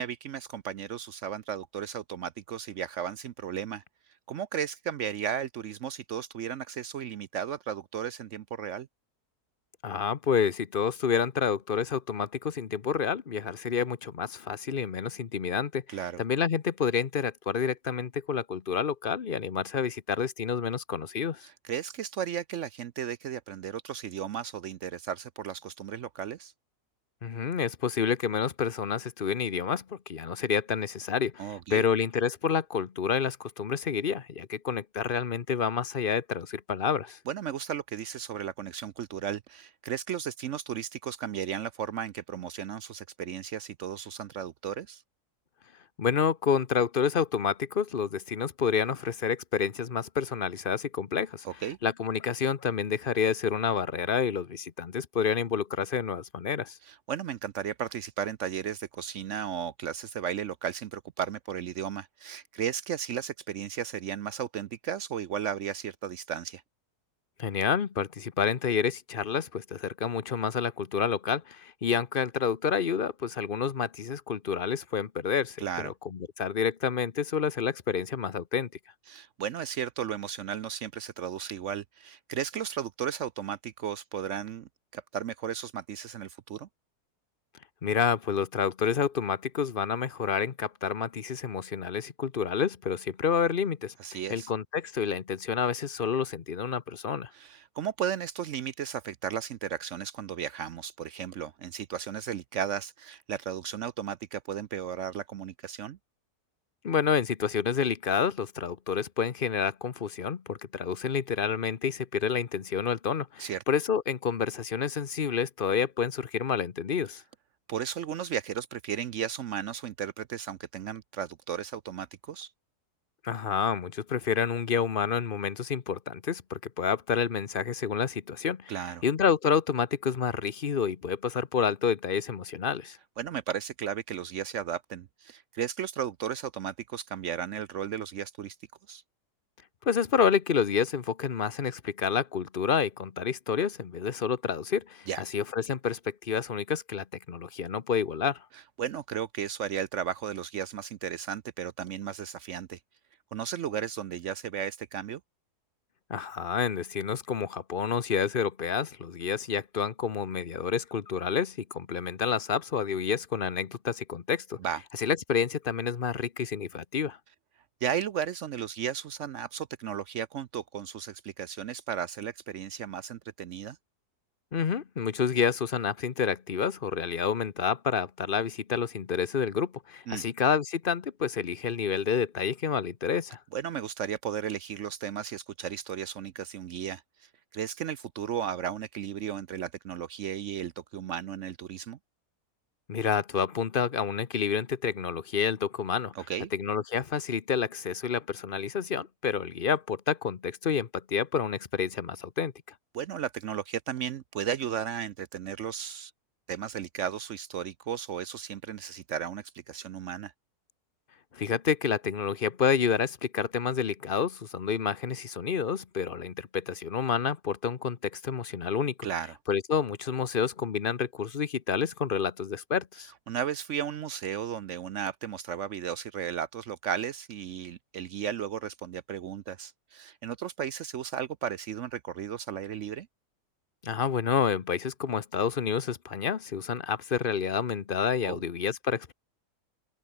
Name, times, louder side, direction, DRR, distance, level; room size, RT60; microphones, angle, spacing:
voice 1, 0.0-3.8 4.3-8.9 15.9-16.2 21.4-26.5 31.4-31.9 37.3-45.0 51.4-51.8 56.9-66.6 75.6-75.9 79.1-86.7 94.0-94.5 97.3-106.0 113.4-113.6 117.7-122.5 128.7-129.0 133.2-138.6 138.9-139.0 145.1-145.2 148.8-152.8 153.3-155.2 164.6-164.8 167.8-173.8 180.1-180.3 183.5-192.0 196.1-196.5 202.9-206.1 206.5-210.3 219.0-219.4 223.3-233.1 238.2-238.4, right 9 dB, 65° right, 0.8 m, -34 dB
voice 2, 9.8-21.4 27.2-37.2 46.0-51.4 51.8-56.8 67.4-78.7 87.8-93.9 94.3-97.3 106.8-117.2 123.2-128.7 129.0-133.0 139.9-148.4 156.1-164.6 165.0-167.2 174.5-183.4 192.9-196.1 196.5-202.5 211.3-218.9 219.5-223.1 233.8-239.1, left 7 dB, 40° left, 0.9 m, -29 dB
open air
omnidirectional pair, 1.7 m